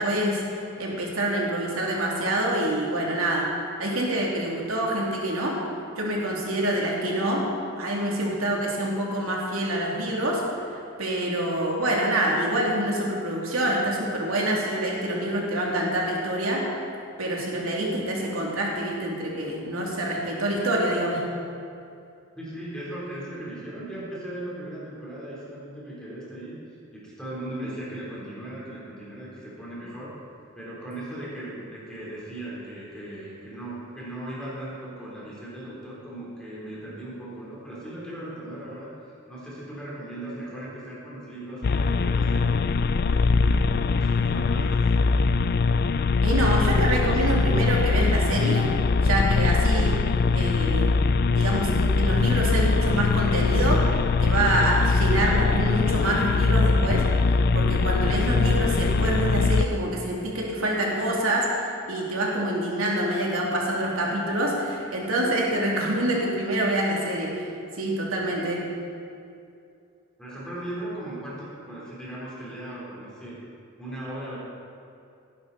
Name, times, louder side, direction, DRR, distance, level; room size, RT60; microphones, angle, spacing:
voice 1, 0.0-3.5 3.8-5.6 6.0-7.4 7.8-10.4 11.0-16.6 17.2-21.2 46.2-48.7 49.0-50.0 50.3-51.0 51.3-53.8 54.2-57.0 57.3-67.5 67.7-68.6, right 1 dB, 75° right, -3 dB, 2.9 m, -26 dB
voice 2, 22.4-26.5 26.9-30.1 30.6-42.6 43.1-45.0 70.2-73.4 73.8-74.4, right 1 dB, 5° left, -8 dB, 3.7 m, -38 dB
sound 1, 41.6-59.7, left 4 dB, 45° left, 0.4 m, -22 dB
18.0 x 11.0 x 4.2 m, 2.5 s
head